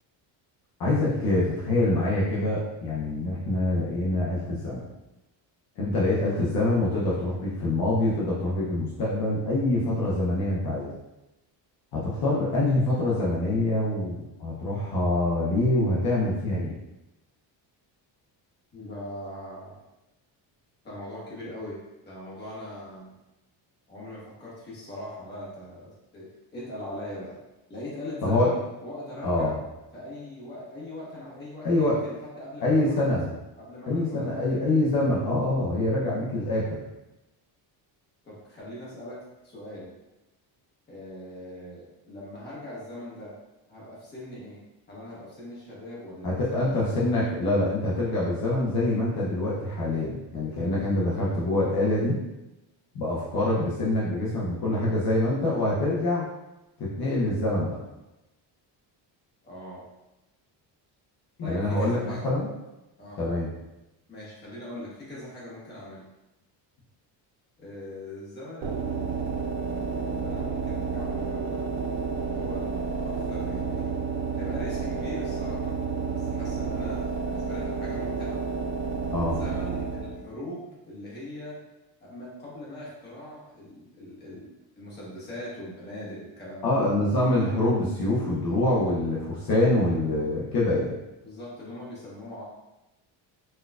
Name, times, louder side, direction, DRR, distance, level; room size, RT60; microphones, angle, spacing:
voice 1, 0.8-4.8 5.8-10.9 11.9-16.8 28.2-28.5 29.2-29.6 31.6-32.0 32.6-33.3 33.9-36.8 46.2-52.2 52.9-56.3 56.8-57.8 61.4-62.5 63.2-63.5 79.1-79.4 86.6-90.9, left 2 dB, 55° left, -6 dB, 0.7 m, -25 dB
voice 2, 18.7-19.8 20.8-23.1 23.9-27.4 27.7-29.5 29.9-33.0 33.6-34.7 38.2-39.2 39.4-39.9 40.9-43.4 43.7-46.7 59.4-59.8 61.4-62.3 63.0-63.2 64.1-66.1 67.6-71.7 72.3-73.9 74.3-75.8 76.0-78.4 79.3-81.6 82.0-86.7 91.2-92.4, left 1 dB, 25° left, -7 dB, 0.9 m, -41 dB
sound 1, 68.6-80.3, right 5 dB, 90° right, 0.5 m, -30 dB
4.4 x 2.2 x 2.3 m, 0.98 s
cardioid pair, 180°, 45 cm